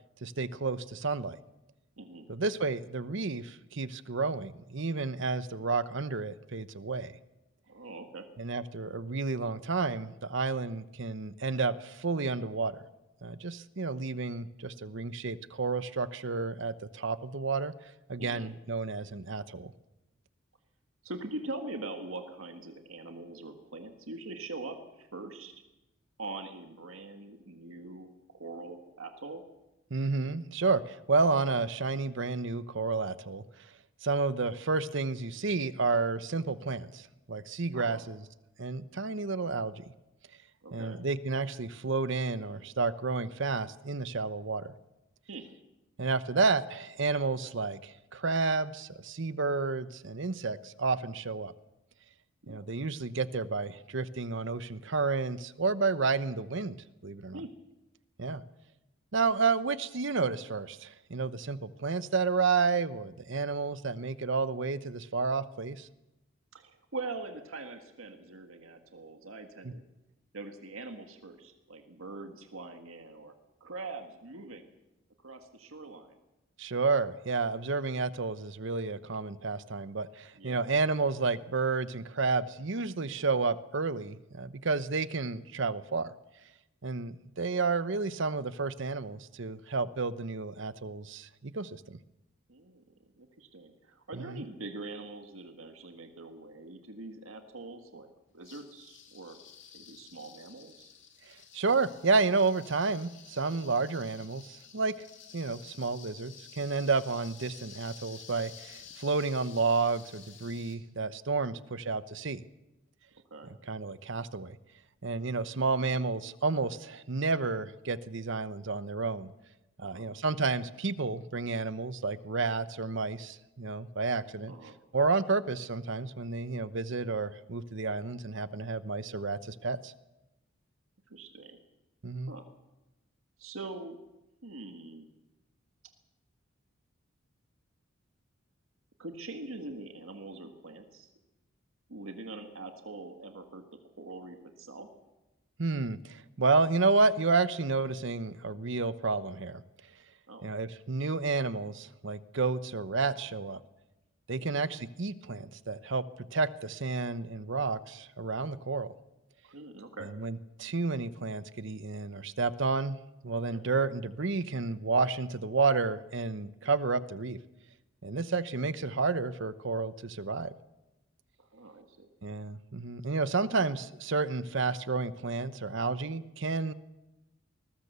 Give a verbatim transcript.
to stay close to sunlight. Mm-hmm. So this way, the reef keeps growing even as the rock under it fades away. Oh, okay. And after a really long time, the island can end up fully underwater. Uh, just, you know, leaving just a ring-shaped coral structure at the top of the water, again, known as an atoll. So could you tell me about what kinds of animals or plants usually show up first on a brand new coral atoll? Mm-hmm, sure. Well, on a shiny, brand new coral atoll, some of the first things you see are simple plants, like seagrasses and tiny little algae. Okay. And they can actually float in or start growing fast in the shallow water. Hmm. And after that, animals like crabs, uh, seabirds, and insects often show up. You know, they usually get there by drifting on ocean currents or by riding the wind, believe it or not. Hmm. Yeah. Now, uh, which do you notice first? You know, the simple plants that arrive or the animals that make it all the way to this far-off place? Well, in the time I've spent observing atolls, I tend to notice the animals first, like birds flying in or crabs moving across the shoreline. Sure. Yeah, observing atolls is really a common pastime, but you know, animals like birds and crabs usually show up early uh, because they can travel far. And they are really some of the first animals to help build the new atoll's ecosystem. Mm, interesting. Are there any bigger animals that eventually make their way to these atolls, like lizards or maybe small mammals? Sure. Yeah, you know, over time, some larger animals, like, you know, small lizards, can end up on distant atolls by floating on logs or debris that storms push out to sea. Okay. You know, kind of like Castaway. And, you know, small mammals almost never get to these islands on their own. Uh, you know, sometimes people bring animals like rats or mice, you know, by accident, or on purpose sometimes when they, you know, visit or move to the islands and happen to have mice or rats as pets. Interesting. Mm-hmm. Huh. So, hmm. Could changes in the animals or plants living on an atoll ever hurt the coral reef itself? Hmm. Well, you know what? You're actually noticing a real problem here. Oh. You know, if new animals like goats or rats show up, they can actually eat plants that help protect the sand and rocks around the coral. Mm, okay. And when too many plants get eaten or stepped on, well, then dirt and debris can wash into the water and cover up the reef. And this actually makes it harder for coral to survive. Yeah. Mm-hmm. And, you know, sometimes certain fast-growing plants or algae can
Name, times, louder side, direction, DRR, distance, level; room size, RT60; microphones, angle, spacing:
voice 1, 0.2-1.4 2.3-7.2 8.4-12.8 13.2-17.7 18.1-19.7 29.9-33.4 34.0-38.2 38.6-39.8 40.7-44.7 46.0-51.5 52.5-56.8 57.0-57.4 58.2-58.4 59.1-65.9 69.6-69.7 76.6-86.1 86.8-92.0 94.1-94.4 101.5-104.9 105.3-112.4 113.7-114.6 115.0-119.3 119.8-124.5 124.9-129.9 132.0-132.3 145.6-149.6 150.4-153.6 154.3-156.0 156.3-158.9 160.0-163.0 163.2-167.4 168.0-170.5 172.2-176.7, right 4 dB, 60° right, 15 dB, 0.8 m, -31 dB
voice 2, 2.0-2.3 7.7-8.3 18.2-18.5 21.0-25.5 26.2-29.4 37.7-38.0 40.6-41.0 45.3-45.5 52.4-52.6 57.3-57.5 66.5-69.8 70.3-73.3 73.6-74.7 75.2-76.2 80.4-80.7 87.4-87.5 92.5-92.8 93.2-98.1 98.3-99.4 99.7-100.9 111.4-111.7 113.3-113.5 119.8-120.1 124.5-124.7 131.1-131.6 132.3-132.4 133.4-134.0 134.4-135.1 139.0-141.1 141.9-143.6 143.9-144.9 150.3-150.5 154.4-154.7 159.5-160.1 163.5-163.7 171.4-172.1, right 2 dB, 85° right, 5 dB, 1.8 m, -43 dB
sound 1, 98.4-110.8, left 7 dB, 60° left, 2.7 m, -52 dB
20.5 x 20.0 x 6.9 m, 0.99 s
head